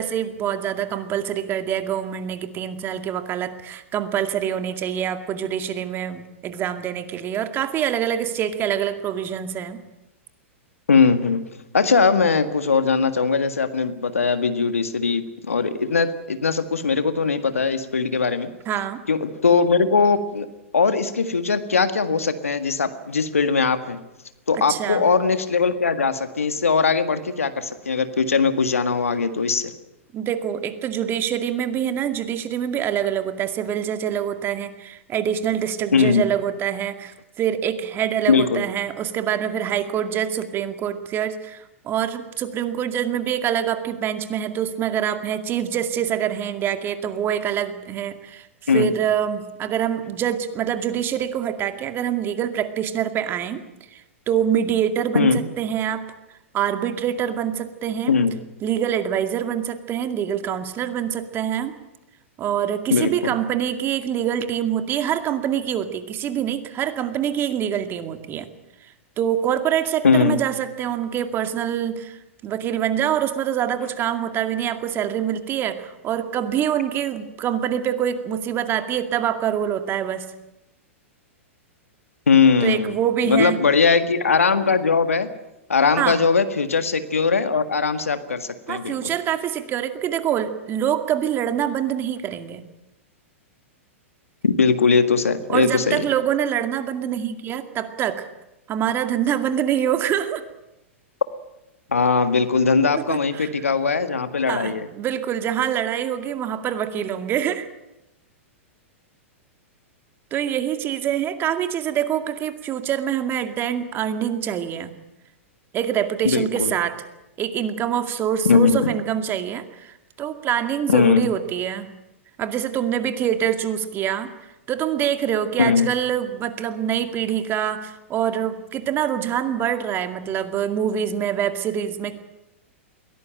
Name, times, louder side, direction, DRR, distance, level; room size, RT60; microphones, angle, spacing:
voice 1, 0.0-9.8 18.7-19.0 24.7-25.1 30.1-48.5 48.7-53.6 53.9-56.0 56.5-58.1 58.6-61.7 62.4-68.5 69.2-72.2 72.4-80.3 82.6-83.6 86.0-86.2 88.7-92.6 95.5-98.3 98.7-100.4 102.9-103.5 104.5-107.7 110.3-114.9 115.7-117.0 117.4-121.9 122.4-124.3 124.7-132.2, right 9 dB, 30° right, 8 dB, 2.2 m, -25 dB
voice 2, 10.9-11.4 11.7-18.5 19.1-20.5 20.7-24.0 24.5-29.7 35.9-36.2 38.3-38.6 48.7-48.9 55.1-55.4 58.1-58.4 62.9-63.3 70.0-70.4 82.3-83.0 83.2-85.3 85.7-88.9 94.4-96.0 101.9-104.9 116.2-116.7 118.4-118.9 120.9-121.3 125.6-125.9, left 5 dB, 85° left, 10 dB, 1.7 m, -20 dB
22.5 x 17.5 x 9.0 m, 0.94 s
hypercardioid pair, 110°, 7 cm